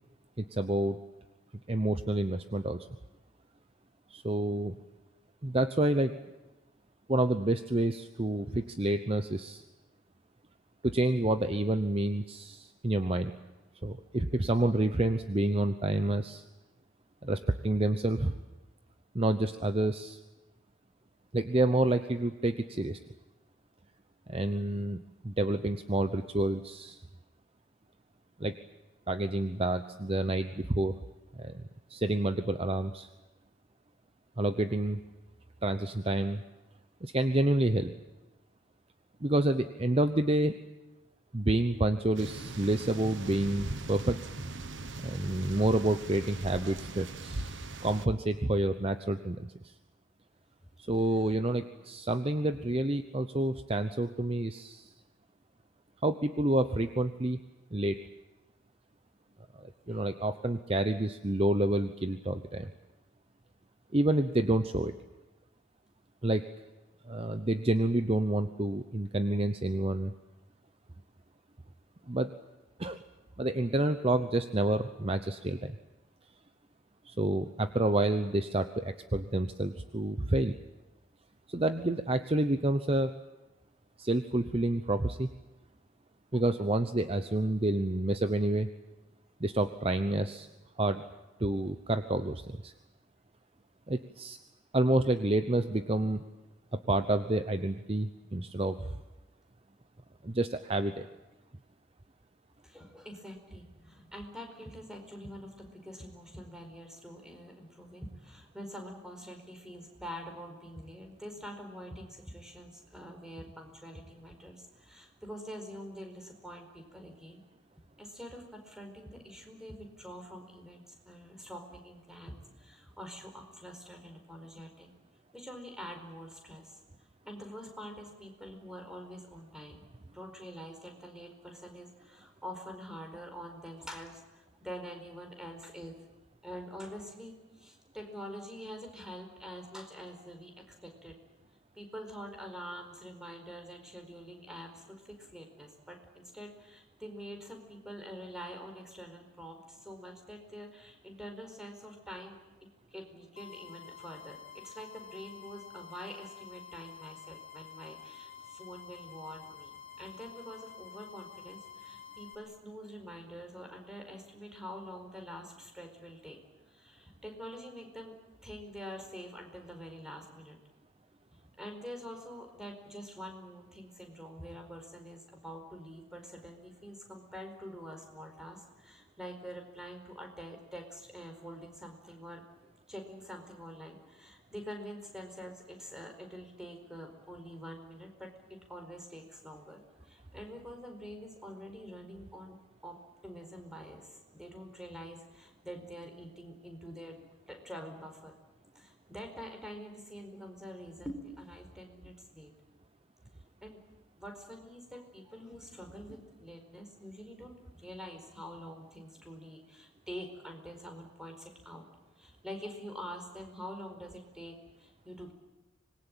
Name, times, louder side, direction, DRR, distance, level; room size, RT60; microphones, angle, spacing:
voice 1, 0.4-1.0 1.7-2.9 4.1-4.7 5.4-6.1 7.1-9.6 10.8-13.3 13.8-16.4 17.2-18.3 19.1-20.2 21.3-23.0 24.3-25.0 25.2-27.0 28.4-28.6 29.1-30.9 31.4-31.6 31.9-33.1 34.4-35.0 35.6-36.4 37.0-37.9 39.2-40.5 41.3-44.2 45.0-49.7 50.8-54.9 56.0-57.4 57.7-58.0 59.6-62.7 63.9-64.9 66.2-66.4 67.1-70.1 72.1-72.3 72.8-73.0 73.4-75.7 77.1-80.5 81.5-83.1 84.0-85.3 86.3-88.7 89.4-90.5 90.8-91.0 91.4-92.7 93.9-94.4 94.7-96.2 96.7-98.9 100.2-101.1, right 1 dB, 30° right, 10 dB, 0.8 m, -29 dB
sound 1, 42.1-48.1, right 2 dB, 65° right, 1.3 m, -40 dB
voice 2, 102.6-117.4 118.0-124.9 125.3-126.8 127.2-129.8 130.1-136.0 136.4-141.1 141.7-152.3 152.6-166.4 166.7-170.6 171.6-182.4 182.9-188.3 188.7-192.6 192.8-197.2 197.5-198.3 198.7-202.5 203.6-203.8 204.2-211.9 212.2-215.3, equal, 5° right, 4 dB, 4.6 m, -46 dB
sound 2, 153.4-162.4, left 8 dB, 35° left, 5.9 m, -49 dB
25.5 x 21.0 x 9.1 m, 1.1 s
head